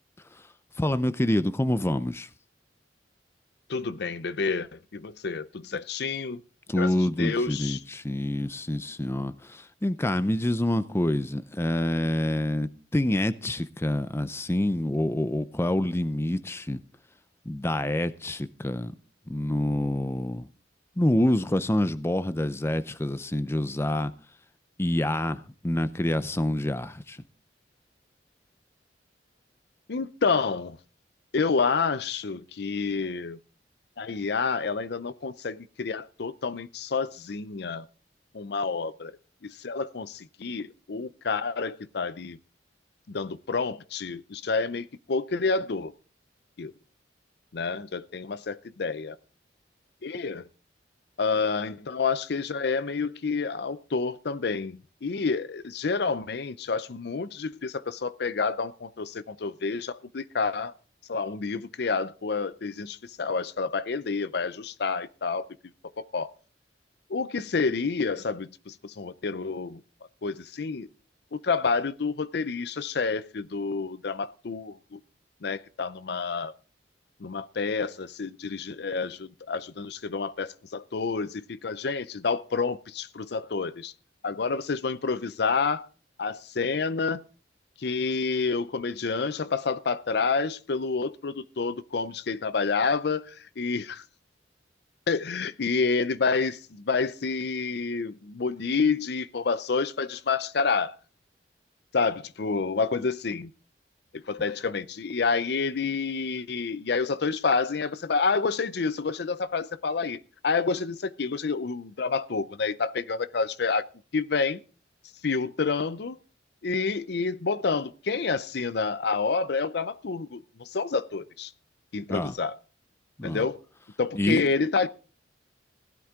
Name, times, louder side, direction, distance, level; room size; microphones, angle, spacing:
voice 1, 0.8-2.3 6.7-16.8 17.5-18.9 19.3-20.5 21.0-24.1 24.8-27.2 122.1-122.3 123.2-123.4 124.1-124.4, left 1 dB, 15° left, 0.5 m, -27 dB
voice 2, 3.7-6.4 6.8-7.8 29.9-30.8 31.3-33.4 34.0-37.9 38.3-39.2 39.4-42.4 43.1-45.9 46.6-46.7 47.5-49.2 50.0-50.4 51.2-60.7 61.1-65.5 66.0-66.3 67.1-69.8 70.2-70.9 71.3-75.0 75.4-76.5 77.2-83.9 84.2-85.9 86.2-87.2 87.8-94.0 95.1-101.0 101.9-103.5 104.1-113.9 114.1-114.6 115.2-116.2 116.6-121.5 121.9-122.6 123.2-123.6 124.0-124.9, left 4 dB, 60° left, 0.6 m, -29 dB
16.0 x 11.5 x 3.7 m
head